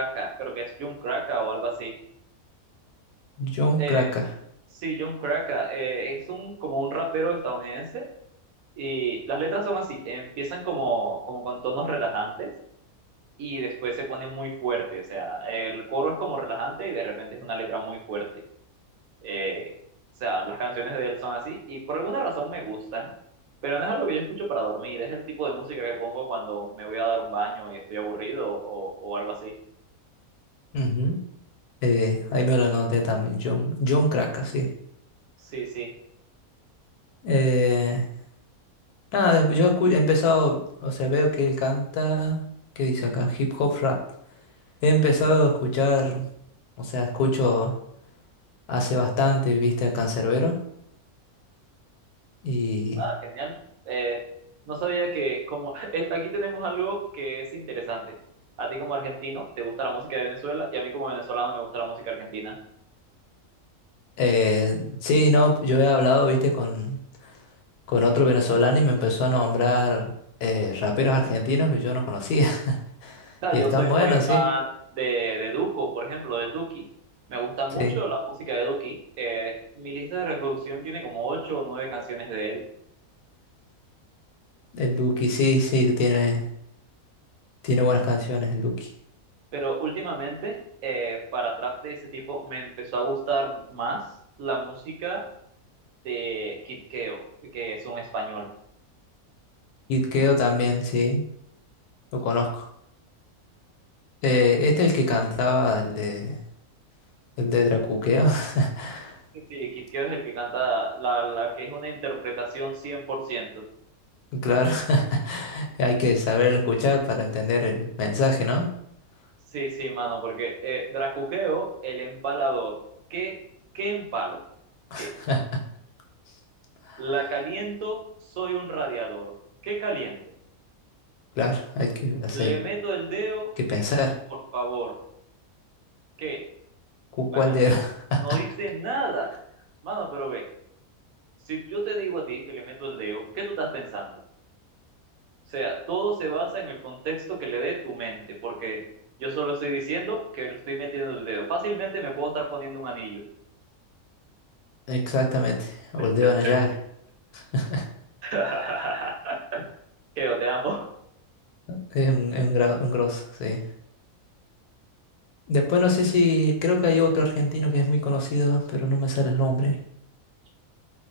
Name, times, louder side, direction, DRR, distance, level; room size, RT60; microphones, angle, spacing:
voice 1, 0.0-2.0 3.8-4.1 4.7-8.1 8.8-12.5 13.4-18.4 19.2-19.7 20.2-23.1 23.6-29.5 35.4-35.9 53.0-53.6 53.8-54.2 54.7-58.1 58.6-62.6 73.4-74.7 74.9-76.9 77.3-82.7 89.5-94.0 94.4-95.2 96.0-98.5 109.5-113.7 119.5-122.8 123.1-123.4 123.7-124.4 125.0-125.1 127.0-129.3 129.6-130.2 132.3-133.8 134.3-135.0 136.2-136.4 137.3-137.7 138.2-139.3 139.8-140.4 141.5-144.2 145.5-148.8 149.2-153.2 156.0-156.8 158.2-159.7 160.2-160.9, right 3 dB, 75° right, 2 dB, 1.0 m, -30 dB
voice 2, 3.4-4.3 30.7-31.2 31.8-34.7 37.2-38.1 39.1-42.4 42.8-44.0 44.8-46.3 46.8-47.8 48.7-50.6 52.4-53.1 64.2-67.0 67.9-70.1 70.4-74.4 77.8-78.0 84.7-86.5 87.6-88.9 99.9-101.2 102.1-102.7 104.2-106.4 107.4-109.2 114.3-118.7 124.9-125.4 126.9-127.0 131.4-132.5 133.7-134.2 137.2-138.4 154.9-156.7 157.3-157.8 161.7-163.6 165.5-169.8, left 2 dB, 85° left, 3 dB, 1.1 m, -23 dB
2.4 x 2.2 x 4.0 m, 0.71 s
omnidirectional pair, 1.6 m